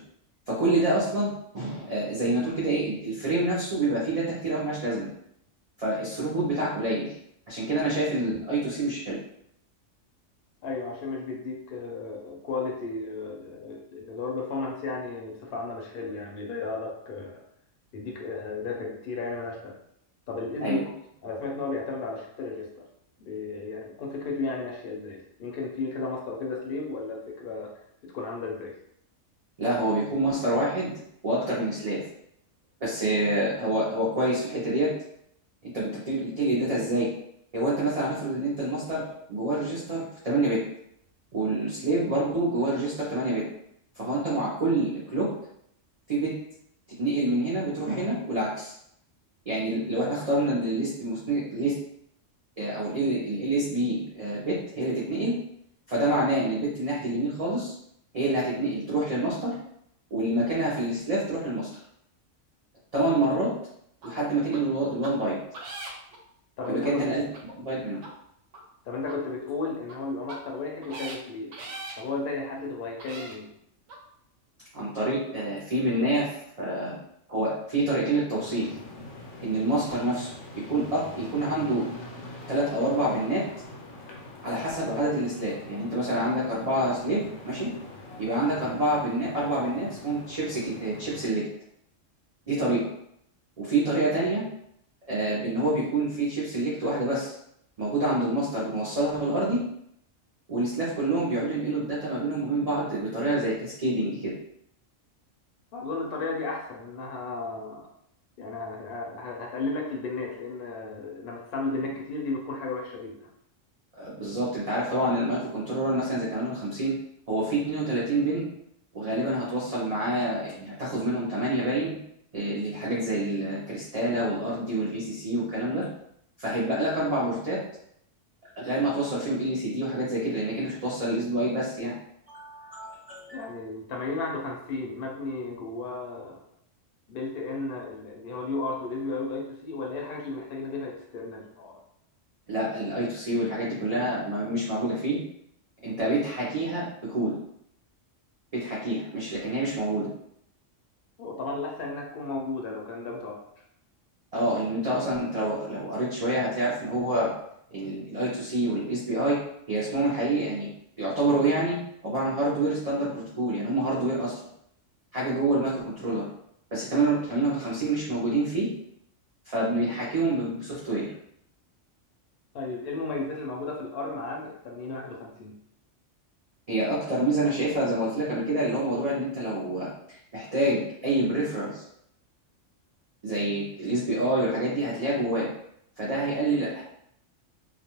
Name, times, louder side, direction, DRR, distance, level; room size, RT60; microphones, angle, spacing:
voice 1, 0.5-5.1 5.8-7.1 7.5-9.2 20.6-20.8 29.6-30.9 31.2-32.0 32.8-34.9 35.6-37.1 37.5-40.6 41.3-43.4 44.0-45.3 46.1-46.3 47.0-48.7 49.5-51.7 52.6-55.4 55.9-57.7 58.1-59.6 60.1-61.7 62.9-63.5 64.0-65.4 66.7-67.2 67.6-68.0 74.7-76.3 76.6-77.0 77.3-78.8 79.4-81.8 82.5-83.5 84.4-87.7 88.2-91.5 92.5-92.9 93.6-94.4 95.1-97.3 97.8-99.6 100.5-104.3 114.0-116.9 117.3-118.5 118.9-122.0 122.3-125.9 126.4-127.6 128.6-131.9 132.3-133.4 142.5-145.2 145.8-147.3 148.5-150.1 154.3-157.3 157.7-159.4 159.7-160.7 161.0-164.3 165.1-166.2 166.7-168.7 169.5-171.1 176.7-181.8 183.2-185.5 186.0-186.8, right 1 dB, 45° right, -7 dB, 0.5 m, -27 dB
voice 2, 10.6-17.4 17.9-19.7 20.3-20.8 21.2-22.8 23.2-27.7 28.0-28.8 66.6-67.3 68.9-71.5 72.0-73.5 105.7-107.9 108.4-113.2 133.3-136.4 137.1-141.8 151.2-153.4 172.5-175.6, left 3 dB, 55° left, -1 dB, 0.7 m, -34 dB
sound 1, 64.0-64.1 64.5-64.6 65.0-65.1 65.5-66.2 66.6-66.7 67.3-67.4 67.9-68.1 68.5-68.6 69.1-69.2 69.8-69.9 70.3-70.4 70.8-71.2 71.5-71.9 72.6-72.7 73.0-73.4 73.9-74.0, right 2 dB, 75° right, 0.9 m, -40 dB
sound 2, 78.4-91.3, left 2 dB, 85° left, 1.0 m, -44 dB
2.4 x 2.2 x 2.9 m, 0.74 s
omnidirectional pair, 1.3 m